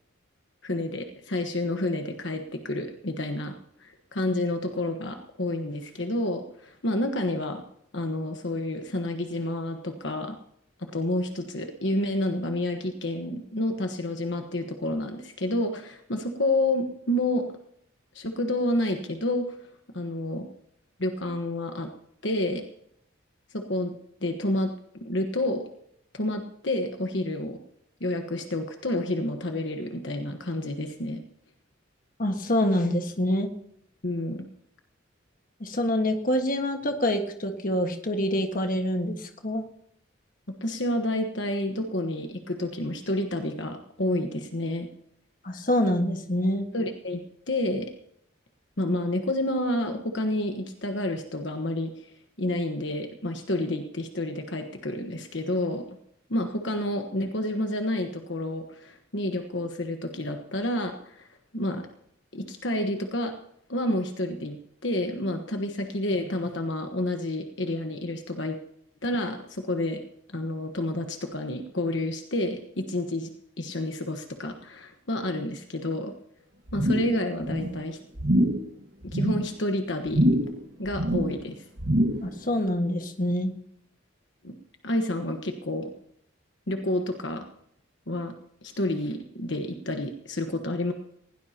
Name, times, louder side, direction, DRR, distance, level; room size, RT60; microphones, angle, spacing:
voice 1, 0.6-3.5 3.8-7.6 7.9-10.4 10.8-17.4 18.1-19.4 19.9-20.5 21.0-21.9 22.2-22.6 23.5-23.9 24.2-24.7 25.0-25.6 26.1-27.6 28.0-31.2 34.0-34.4 40.6-44.9 46.7-47.9 48.8-52.1 52.4-55.8 56.3-61.3 61.5-61.9 62.3-63.3 63.7-64.6 64.8-68.6 69.0-70.0 70.3-73.3 73.6-76.1 76.7-78.0 79.0-80.2 80.8-81.6 84.4-84.6 84.8-85.9 86.7-87.5 88.1-88.3 88.6-90.9, left 1 dB, 60° left, 4 dB, 1.3 m, -29 dB
voice 2, 32.2-33.5 35.6-39.6 45.4-46.7 82.2-83.6, left 1 dB, 40° left, 5 dB, 1.6 m, -26 dB
sound 1, 76.7-77.2 77.4-77.8 78.2-78.7 79.0-79.5 80.1-80.6 80.9-81.4 81.8-82.3 82.7-82.8, equal, 65° right, 1.8 m, -25 dB
20.0 x 17.0 x 2.9 m, 0.71 s
head